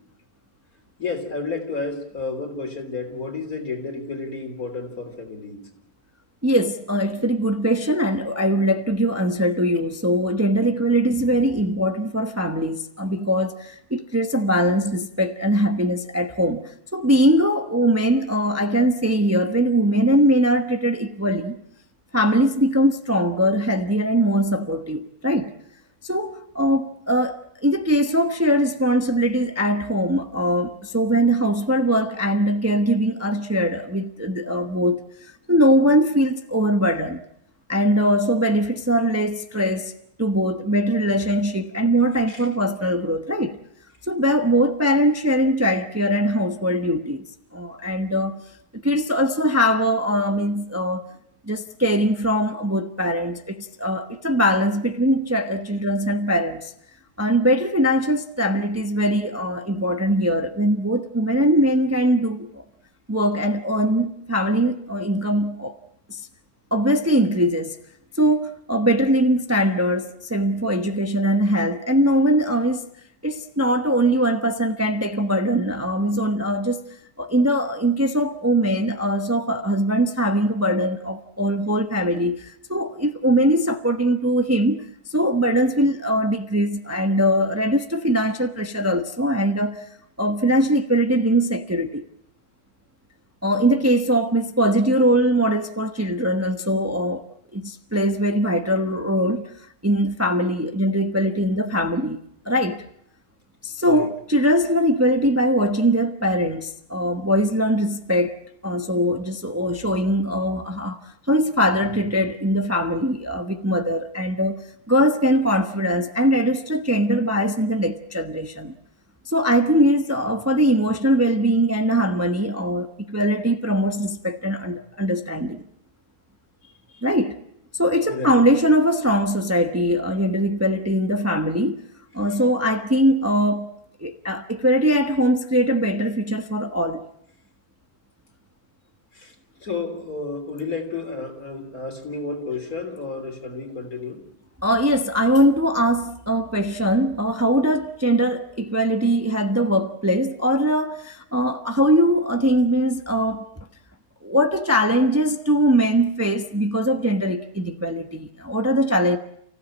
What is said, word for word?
Yes, I would like to ask uh, one question that what is the gender equality important for families? Yes, uh, it's very good question, and I would like to give answer to you. So, gender equality is very important for families uh, because it creates a balance, respect, and happiness at home. So, being a woman, uh, I can say here, when women and men are treated equally, families become stronger, healthier, and more supportive. Right. So, uh, uh, in the case of shared responsibilities at home, uh, so when household work and caregiving are shared with uh, both, so no one feels overburdened, and uh, so benefits are less stress to both, better relationship, and more time for personal growth, right? So bo- both parents sharing childcare and household duties, uh, and uh, kids also have a uh, means uh, just caring from both parents. It's uh, it's a balance between ch- uh, children and parents. And better financial stability is very uh, important here. When both women and men can do work and earn, family uh, income uh, s- obviously increases. So uh, better living standards, same for education and health. And no one uh, is. It's not only one person can take a burden. Um, it's on uh, just uh, in the in case of women, uh, so hu- husband's having a burden of all whole family. So if woman is supporting to him, so burdens will uh, decrease and uh, reduce the financial pressure also, and uh, uh, financial equality brings security. Uh, in the case of Miss Positive role models for children, also uh, it plays very vital role in family gender equality in the family, right? So Right. children learn equality by watching their parents. Uh, boys learn respect. Uh, so just uh, showing uh, how how is father treated in the family uh, with mother, and uh, girls gain confidence and reduce the gender bias in the next generation. So I think is uh, for the emotional well-being and harmony, uh, equality promotes respect and un- understanding, right? So it's a Right. foundation of a strong society, uh, gender equality in the family. Uh, so I think uh, e- uh, equality at homes create a better future for all. So, uh, would you like to uh, um, ask me one question, or shall we continue? Uh, yes, I want to ask a question. Uh, how does gender equality help the workplace, or uh, uh, how you uh, think means uh, what challenges do men face because of gender e- inequality? What are the challenges?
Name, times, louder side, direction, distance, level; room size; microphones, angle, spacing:
voice 1, 1.0-5.7 42.3-42.5 103.8-104.1 126.9-127.1 128.1-128.4 139.1-139.3 139.6-144.2, left 4 dB, 65° left, 3.9 m, -31 dB
voice 2, 6.4-21.6 22.1-25.5 26.0-35.0 35.5-37.2 37.7-39.9 40.2-43.6 44.1-47.2 47.5-48.4 48.8-51.1 51.5-56.7 57.2-62.6 63.1-65.7 66.1-66.3 66.7-67.8 68.2-72.8 73.2-76.8 77.2-89.8 90.2-92.0 93.4-97.2 97.5-99.5 99.8-102.2 102.5-102.8 103.6-111.0 111.3-118.7 119.3-125.6 127.0-127.4 127.8-131.8 132.1-133.7 134.0-137.1 144.6-153.4 154.2-159.2, equal, 10° right, 0.8 m, -21 dB
29.5 x 16.0 x 7.3 m
omnidirectional pair, 1.6 m